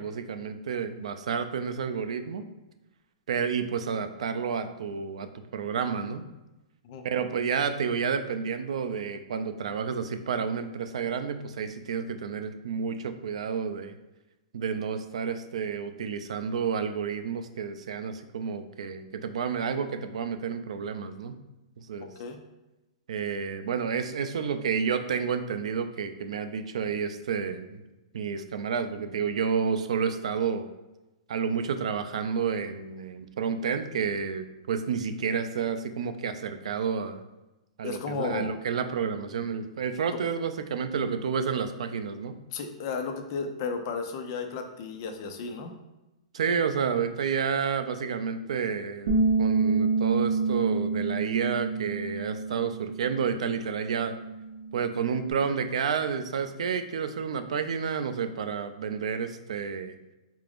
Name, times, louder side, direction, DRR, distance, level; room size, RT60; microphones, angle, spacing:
voice 1, 0.0-2.5 3.3-6.2 7.1-13.9 14.5-21.4 21.8-22.1 23.1-27.8 28.1-30.7 31.3-37.2 37.8-42.4 46.3-54.1 54.7-60.0, right 6 dB, 65° right, 9 dB, 0.3 m, -30 dB
voice 2, 37.8-38.5 42.5-45.7, left 5 dB, 30° left, 5 dB, 0.3 m, -33 dB
Bass guitar, 49.1-53.4 53.7-55.3, right 4 dB, 45° right, 0.8 m, -28 dB
3.4 x 2.5 x 3.4 m, 1.0 s
hypercardioid pair, 175°, 4 cm